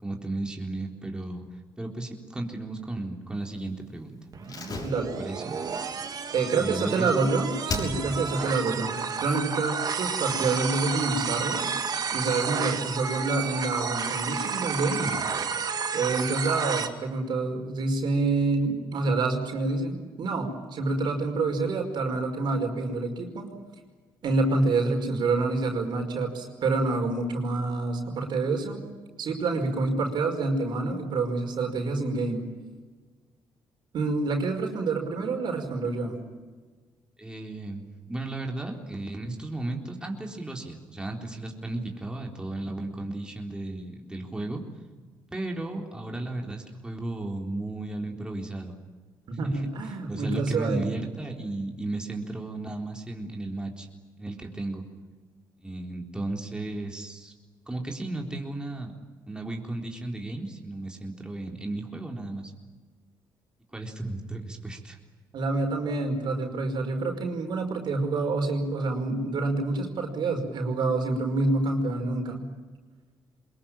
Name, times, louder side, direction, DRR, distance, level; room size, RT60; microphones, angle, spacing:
voice 1, 0.0-1.4 1.8-4.2 5.2-5.6 6.6-7.3 8.4-8.5 37.2-44.6 45.3-48.7 49.4-53.9 54.2-54.8 55.6-57.3 57.7-58.9 59.3-62.5 63.7-65.0, right 2 dB, 10° right, 1 dB, 4.0 m, -34 dB
sound 1, 4.3-16.9, right 6 dB, 50° right, 2.3 m, -31 dB
Slam, 4.4-7.2 7.7-8.4 8.7-8.8, left 3 dB, 50° left, 6.8 m, -36 dB
voice 2, 4.8-5.2 6.3-11.7 12.1-15.2 15.9-23.5 24.2-28.8 29.2-32.4 33.9-36.1 49.3-50.9 65.3-72.5, right 3 dB, 65° right, 4 dB, 5.3 m, -27 dB
24.0 x 22.0 x 8.9 m, 1.4 s
cardioid pair, 90°, 8 cm